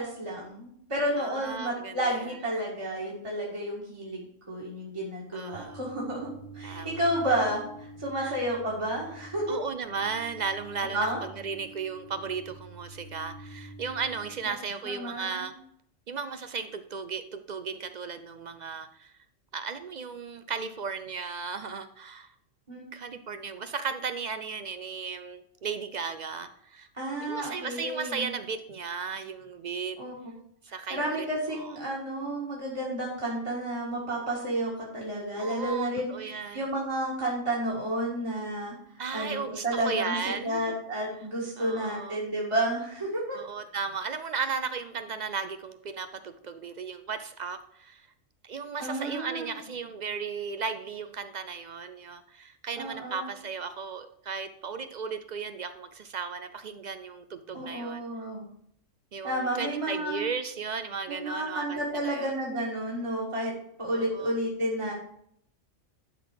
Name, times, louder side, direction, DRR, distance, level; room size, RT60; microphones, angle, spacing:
voice 1, 0.0-6.3 6.5-9.6 10.9-11.2 14.4-14.5 14.8-15.5 22.7-22.8 26.9-28.3 30.0-30.1 30.7-38.8 39.1-43.4 48.8-49.5 52.8-53.2 57.5-58.5 59.2-60.3 61.1-63.5 63.8-64.9, right 1 dB, 25° right, -5 dB, 1.9 m, -31 dB
voice 2, 1.2-2.2 5.3-5.8 6.6-7.0 8.2-8.4 9.5-15.5 16.1-19.1 19.5-22.3 22.9-26.9 27.2-30.0 30.7-31.8 35.4-36.6 39.0-40.8 41.6-42.2 43.3-48.1 48.4-58.0 59.1-62.3 63.9-64.4, right 5 dB, 60° right, 10 dB, 0.4 m, -35 dB
sound 1, 5.5-14.4, right 2 dB, 85° right, 1.9 m, -47 dB
11.5 x 4.0 x 4.8 m, 0.70 s
omnidirectional pair, 1.3 m